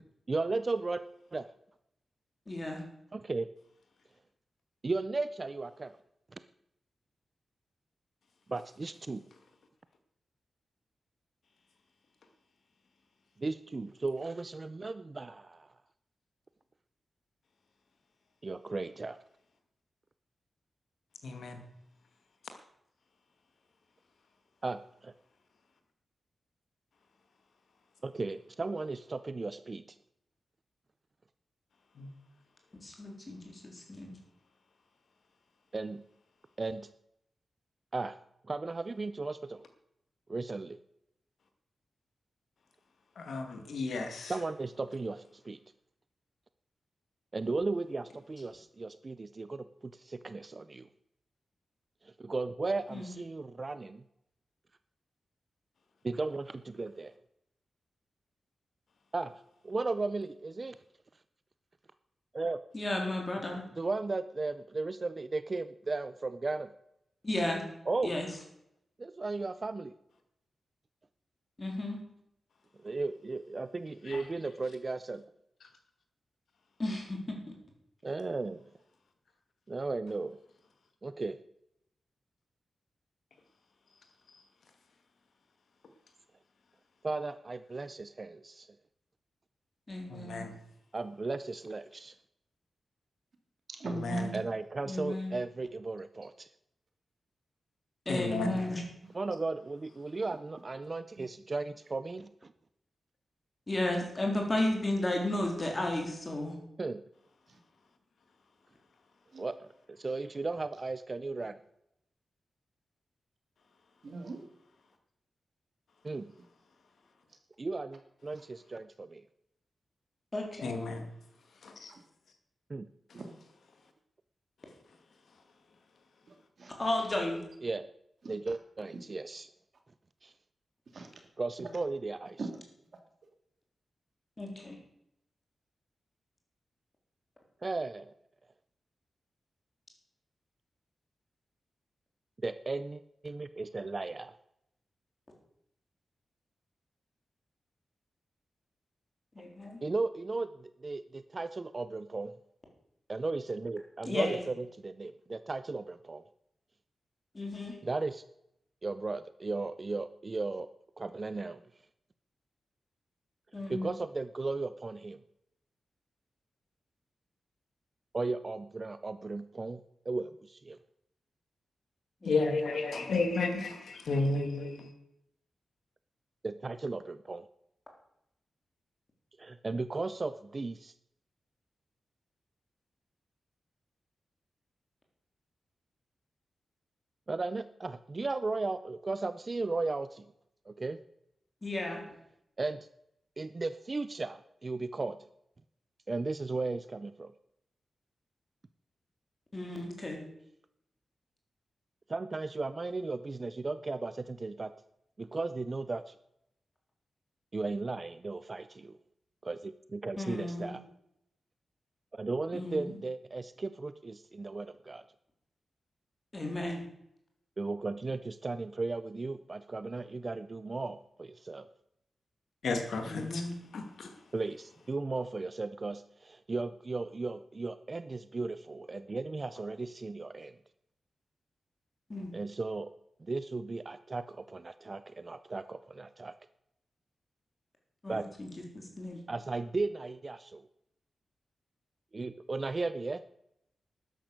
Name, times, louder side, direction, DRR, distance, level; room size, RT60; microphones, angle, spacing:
voice 1, 0.3-1.0 1.3-1.5 3.1-3.5 4.8-6.0 8.5-9.2 13.4-15.7 18.4-19.2 24.6-25.1 28.0-29.8 35.7-36.0 36.6-36.9 37.9-38.2 38.5-39.6 40.3-40.8 44.3-45.6 47.3-50.9 52.0-54.0 56.0-57.1 59.1-59.3 59.6-60.8 62.3-62.6 63.8-66.7 67.9-68.1 69.0-69.9 72.8-75.2 78.0-78.7 79.7-80.4 81.0-81.4 87.0-88.7 90.9-92.2 94.3-96.5 99.1-102.5 106.8-107.0 109.4-111.6 116.0-116.3 117.6-119.2 122.7-122.9 127.6-127.9 128.3-129.5 130.2-130.3 131.4-132.4 137.6-138.1 142.4-144.3 149.8-152.3 153.1-156.2 157.8-158.2 158.8-160.7 161.0-161.6 163.7-165.2 168.1-170.8 176.4-177.5 179.4-180.9 187.3-190.3 190.7-191.0 192.6-192.9 193.4-195.2 196.1-197.3 202.1-204.7 205.2-206.1 207.5-209.0 209.4-210.8 212.1-215.0 217.6-221.7 224.3-230.5 232.3-232.9 233.2-236.3 238.1-238.3 239.3-240.7 242.1-243.2, right 3 dB, 30° right, 13 dB, 0.5 m, -36 dB
voice 2, 2.5-2.8 32.8-34.2 52.9-53.2 62.7-63.6 67.2-67.6 68.0-68.3 71.6-72.0 76.8-77.5 89.9-90.5 94.9-95.4 98.1-98.8 103.7-106.6 120.3-120.7 126.8-127.4 134.4-134.8 149.4-149.8 154.1-154.4 157.3-157.8 163.5-163.9 172.2-172.4 173.1-173.3 191.6-192.0 199.5-200.2 210.2-210.8 212.5-213.0 216.3-216.8 223.1-223.6 232.1-232.3 238.0-238.5 238.7-239.2, left 1 dB, 25° left, 1 dB, 3.7 m, -34 dB
voice 3, 21.2-21.6 32.0-32.1 43.2-44.3 74.1-74.2 90.1-90.5 93.9-94.3 98.1-98.6 120.6-121.1 121.6-121.8 123.1-123.2 172.2-174.9 222.6-223.5 223.7-224.1, left 3 dB, 75° left, 6 dB, 2.4 m, -33 dB
voice 4, 93.7-94.5 98.3-99.1 101.1-101.2 107.5-107.6 109.3-109.4 114.0-114.4 123.1-123.3 126.3-126.8 128.2-128.4 128.9-129.0 130.9-131.1 132.4-132.5, right 3 dB, 50° right, 5 dB, 2.4 m, -40 dB
13.0 x 10.0 x 6.6 m, 0.78 s
wide cardioid pair, 150°, 0 cm